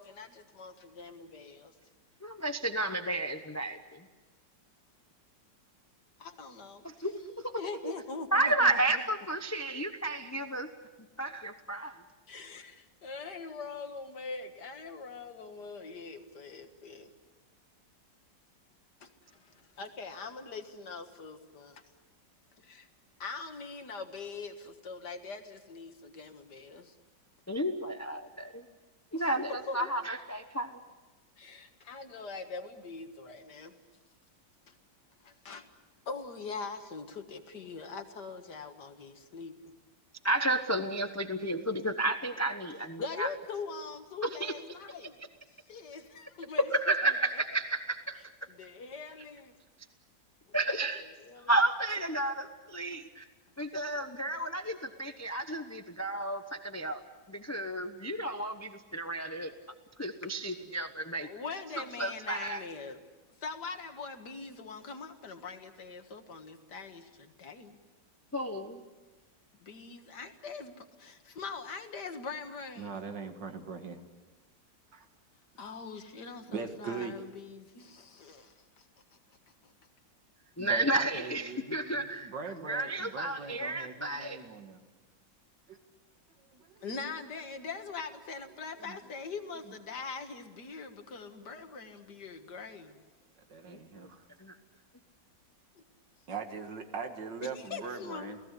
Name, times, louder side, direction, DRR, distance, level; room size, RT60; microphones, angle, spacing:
voice 1, 0.0-1.7 6.2-7.1 7.6-9.0 12.3-17.1 19.0-21.8 22.6-22.9 23.2-27.0 29.1-29.9 31.4-33.8 34.7-34.8 35.2-35.7 36.1-39.7 43.0-45.2 45.7-47.2 48.5-49.6 50.7-50.9 51.2-51.5 60.2-60.3 61.2-63.0 63.4-67.7 69.6-73.0 75.6-78.9 79.6-79.7 86.8-93.0 97.4-98.4, left 4 dB, 65° left, 6 dB, 2.2 m, -42 dB
voice 2, 2.2-4.0 6.8-7.9 8.3-10.7 11.2-12.0 27.5-28.6 29.1-30.8 40.2-43.3 44.4-44.5 46.6-48.2 50.5-51.0 51.5-53.2 53.6-57.0 57.3-59.5 60.0-61.3 62.0-62.6 68.3-68.8 80.6-82.3 82.7-84.4 93.7-94.1 94.4-94.6, right 1 dB, 15° left, 8 dB, 0.6 m, -32 dB
voice 3, 72.8-74.0 74.9-75.1 76.5-77.2 80.6-84.8 85.7-85.8 86.4-86.9 88.8-89.0 93.5-94.3 96.3-98.4, right 5 dB, 75° right, 6 dB, 2.5 m, -41 dB
28.5 x 18.5 x 8.3 m, 1.3 s
omnidirectional pair, 2.0 m